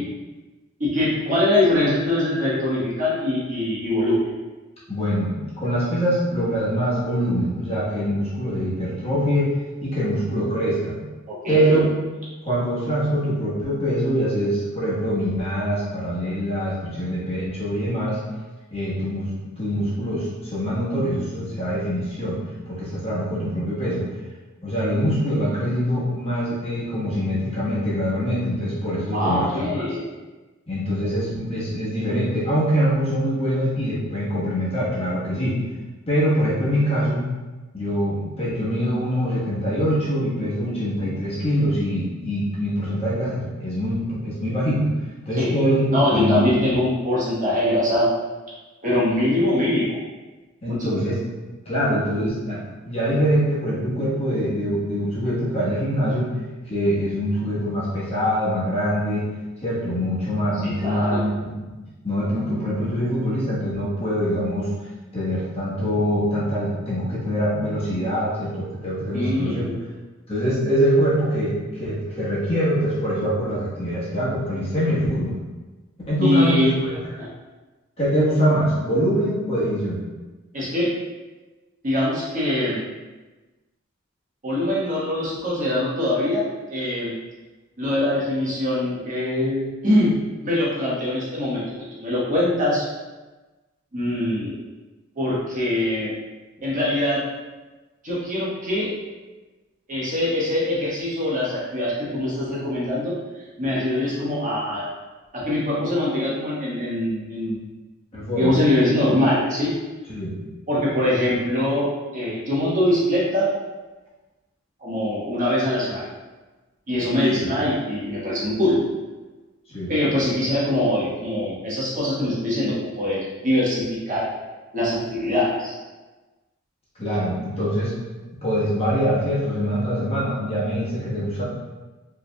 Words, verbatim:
¿Y qué, cuál es la diferencia entonces entre tonificar y, y, y volumen? Bueno, con las pesas logras más volumen, o sea, que el músculo se hipertrofie y que el músculo crezca. Ok, Pero cuando vos trabajas con tu propio peso y haces, por ejemplo, dominadas, paralelas, flexiones de pecho y demás, eh, tu mus- tus músculos son más notorios, o sea, definición, porque estás trabajando con tu propio peso. O sea, los músculos van creciendo más eh, como simétricamente, gradualmente, entonces por eso se te ah, ok, marcan más. Entonces es, es, es diferente, aunque ambos son muy buenos y se pueden complementar, claro que sí. Pero, por ejemplo, en mi caso, yo, pe- yo mido uno setenta y ocho y peso ochenta y tres kilos y, y mi porcentaje de grasa es, es muy, es muy bajito. Entonces sí. puedo ir, No, yo también tengo un porcentaje de grasa, pero mínimo, mínimo. Entonces, entonces, claro, entonces ah, ya diferente, por ejemplo, un cuerpo de, de, u- de un sujeto que vaya al gimnasio, que es un sujeto más pesado, más grande, ¿cierto? Mucho más, sí, mucho más claro. no de pronto, por ejemplo, yo soy futbolista, entonces no puedo, digamos, tener tanto, tanta, tengo que tener velocidad, ¿cierto? Que tengo que tener explosión. Mm, Entonces es el cuerpo que, que, que requiero, entonces por eso hago las actividades que hago, calistenia y fútbol. En tu caso, y pues, ¿qué te gusta más, volumen o definición? es que, digamos que volumen no, no lo estoy considerando todavía. Eh, lo de la definición eh, me lo planteo en este momento que tú me lo cuentas, mm, porque en realidad yo quiero que ese, ese ejercicio o las actividades que tú me estás recomendando me ayuden es como a, a, a que mi cuerpo se mantenga como en, en, en, en, En digamos, forma. en niveles normales, ¿sí? Sí, Porque, por ejemplo, eh, yo monto bicicleta como una vez a la semana y eso me sí, distrae y, y me parece muy cool. sí, Pero pues sí quisiera como, como esas cosas que me estás diciendo, como poder diversificar las actividades. claro. Entonces, puedes variar, ¿cierto? Semana tras semana. Ya me dice que te gusta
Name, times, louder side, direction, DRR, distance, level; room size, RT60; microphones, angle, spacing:
voice 1, 0.8-4.3 11.3-11.8 29.1-30.1 45.3-45.6 45.9-48.1 48.8-50.0 50.7-50.9 60.8-61.2 69.1-69.8 76.2-76.8 77.2-77.3 80.5-80.9 81.8-82.8 84.4-87.1 87.8-90.1 90.4-92.8 93.9-94.5 95.2-96.1 96.6-97.3 98.0-98.9 99.9-103.2 103.6-104.8 105.3-107.6 108.3-109.8 110.7-113.5 114.8-116.0 116.9-118.8 119.9-124.3 124.7-125.7, left 1 dB, 40° right, -8 dB, 1.2 m, -23 dB
voice 2, 4.9-9.5 9.8-11.0 11.5-11.9 12.4-18.2 18.7-22.4 22.7-24.0 24.6-29.7 30.7-35.6 36.1-37.3 37.7-44.8 45.3-46.7 50.6-51.2 51.6-56.3 56.6-59.2 59.6-61.8 62.0-64.7 65.1-69.6 70.3-75.3 76.1-77.0 78.0-80.0 108.1-108.5 110.1-110.3 119.7-119.9 127.0-127.9 128.4-131.4, equal, 30° left, -9 dB, 1.2 m, -24 dB
4.9 x 3.1 x 2.3 m, 1.2 s
head